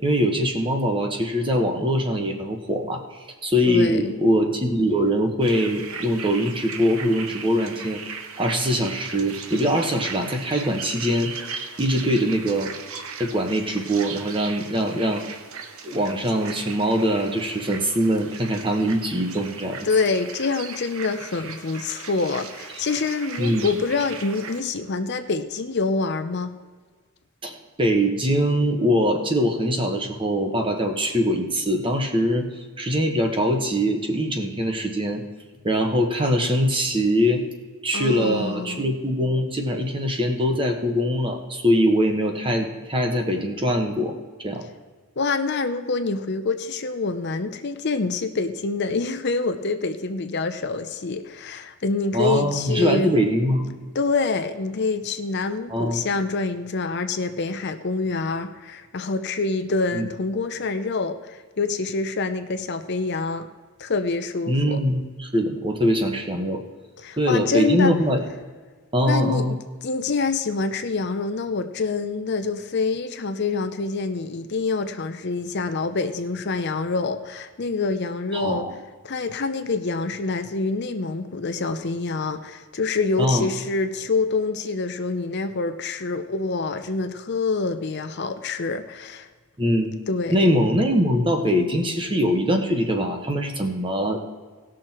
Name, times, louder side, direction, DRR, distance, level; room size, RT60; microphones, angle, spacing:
voice 1, 0.0-8.0 8.4-11.3 11.8-12.7 13.2-15.2 15.8-19.9 23.4-23.7 27.4-35.2 35.6-37.4 37.8-44.2 44.4-44.7 52.1-53.8 55.7-56.0 59.9-60.0 64.5-66.6 67.2-68.2 68.9-69.6 78.3-78.7 83.2-83.5 89.6-89.9 90.3-94.2, equal, 25° right, 3 dB, 1.3 m, -22 dB
voice 2, 3.7-4.2 19.8-26.5 37.9-38.8 45.2-53.1 53.9-63.5 63.8-64.8 67.0-67.9 69.0-69.5 69.8-78.7 79.0-89.3 90.1-90.5, left 4 dB, 50° left, 8 dB, 0.6 m, -26 dB
sound 1, 5.4-24.6, right 5 dB, 70° right, 1.0 m, -38 dB
18.0 x 6.3 x 4.4 m, 1.4 s
head